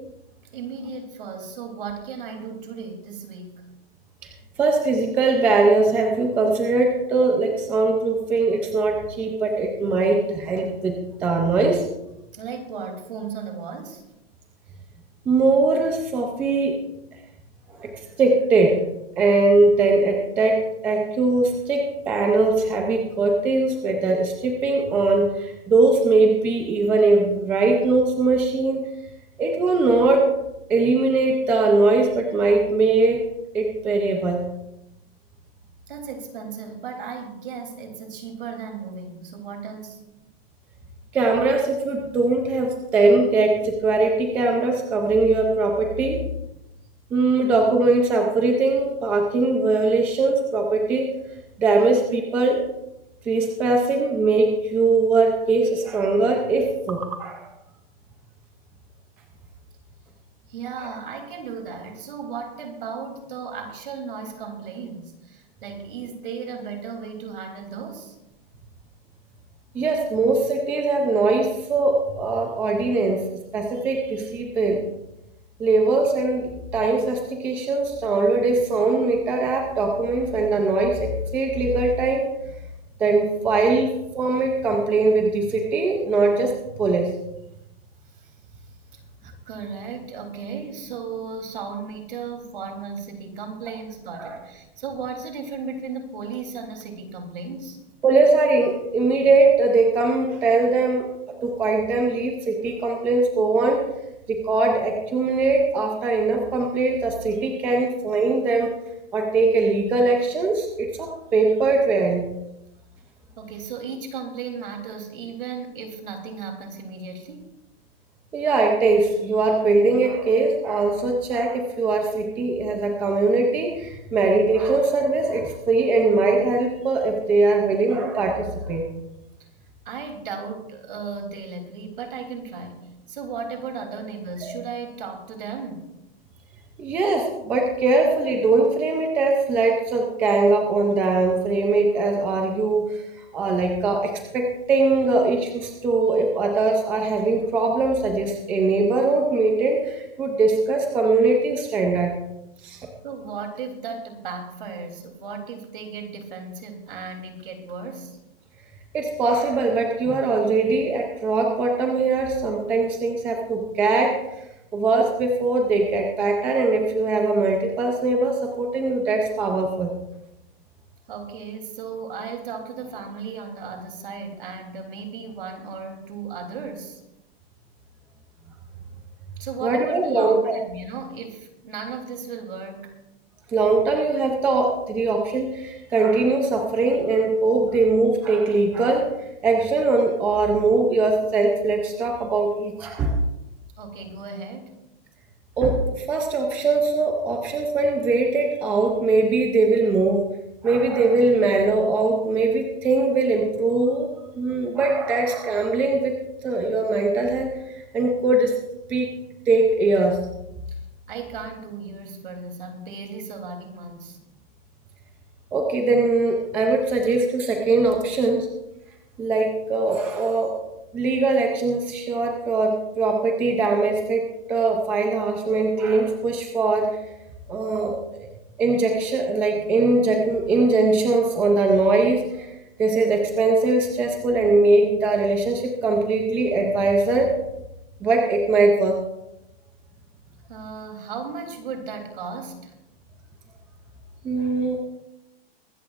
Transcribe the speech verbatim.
Immediate first. So, what can I do today, this week? First, physical barriers. Have you considered uh, like soundproofing? It's not cheap, but it might help with the noise. Like what? Foams on the walls? More sophisticated and then at that acoustic panels, heavy curtains, weather stripping on those, maybe even a bright nose machine. It will not eliminate the noise, but might make it bearable. That's expensive, but I guess it's a cheaper than moving. So, what else? Cameras, if you don't have them, get security cameras covering your property. Mm, documents everything, parking violations, property damage, people trespassing, make your case stronger if Yeah, I can do that. So, what about the actual noise complaints? Like, is there a better way to handle those? yes, most cities have noise uh, ordinance, specific decibel levels and time specifications. Download a sound meter app, documents when the noise exceeds legal time, then file format complaint with the city, not just police. Correct. Okay. So, sound meter, formal city complaints, got it. So, what's the difference between the police and the city complaints? Police are in, immediate, uh, they come tell them to quiet them, leave, city complaints go on, record, accumulate. After enough complaints, the city can fine them or take a legal actions. It's a paper trail. Okay, so each complaint matters even if nothing happens immediately. Yeah, it is. You are building a case. Also check if your city has a community meditation service. It's free and might help uh, if they are willing to participate. I doubt uh, they'll agree, but I can try. So, what about other neighbors? Should I talk to them? Yes, but carefully. Don't frame it as let's uh, gang up on them. Frame it as are you uh, like uh, expecting uh, issues to if others are having problems. Suggest a neighborhood meeting to discuss community standard. So, what if that backfires? What if they get defensive and it get worse? It's possible, but you are already at rock bottom here. Sometimes things have to get worse before they get better, and if you have a multiple neighbors supporting you, that's powerful. Okay, so I'll talk to the family on the other side and uh, maybe one or two others. So, what What about the about long long term? You know, if none of this will work, Long term, you have the three options: continue suffering and hope they move, take legal action on, or move yourself. Let's talk about each. okay, go ahead. Oh, first options, so options when wait it out, maybe they will move, maybe they will mellow out, maybe thing will improve, hmm, but that's gambling with uh, your mental health and could speak take years. I can't do years for this. I'm barely surviving months. Okay, then I would suggest two second options like uh, uh, legal actions, sure, pro- property damage, fit, uh, file harassment claims, push for uh, injection like inject, injunctions on the noise. This is expensive, stressful, and make the relationship completely advisor, but it might work. Uh, how much would that cost? Hmm.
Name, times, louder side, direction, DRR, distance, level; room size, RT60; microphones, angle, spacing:
voice 1, 0.5-3.7 12.3-14.0 35.9-40.0 60.5-68.2 88.1-88.3 88.9-97.8 113.4-117.5 129.8-135.9 153.0-158.2 171.1-177.0 179.4-183.0 193.8-194.7 211.1-214.2 240.5-242.7, right 5 dB, 60° right, 4 dB, 3.2 m, -35 dB
voice 2, 4.6-11.9 15.3-16.8 17.8-17.9 18.2-18.8 19.2-28.8 29.4-30.3 30.7-33.3 33.5-34.4 41.1-46.2 47.1-51.1 51.6-52.6 53.3-57.4 60.8-60.9 69.7-73.2 73.5-74.8 75.6-82.3 83.0-86.5 86.8-87.1 94.2-94.4 98.0-101.1 101.4-103.9 104.3-108.7 109.1-112.3 118.3-128.9 134.4-134.5 136.8-143.0 143.3-152.1 152.6-152.8 158.9-164.2 164.7-169.9 179.6-180.6 183.5-189.1 189.4-193.2 195.6-200.3 200.6-204.1 204.4-206.2 206.4-208.5 208.9-209.1 209.5-210.2 215.5-218.5 219.2-227.0 227.5-228.3 228.6-232.5 232.8-237.3 238.0-239.0 244.2-244.8, right 3 dB, 5° right, 3 dB, 0.4 m, -21 dB
23.0 x 13.0 x 2.4 m, 0.90 s
hypercardioid pair, 160°, 31 cm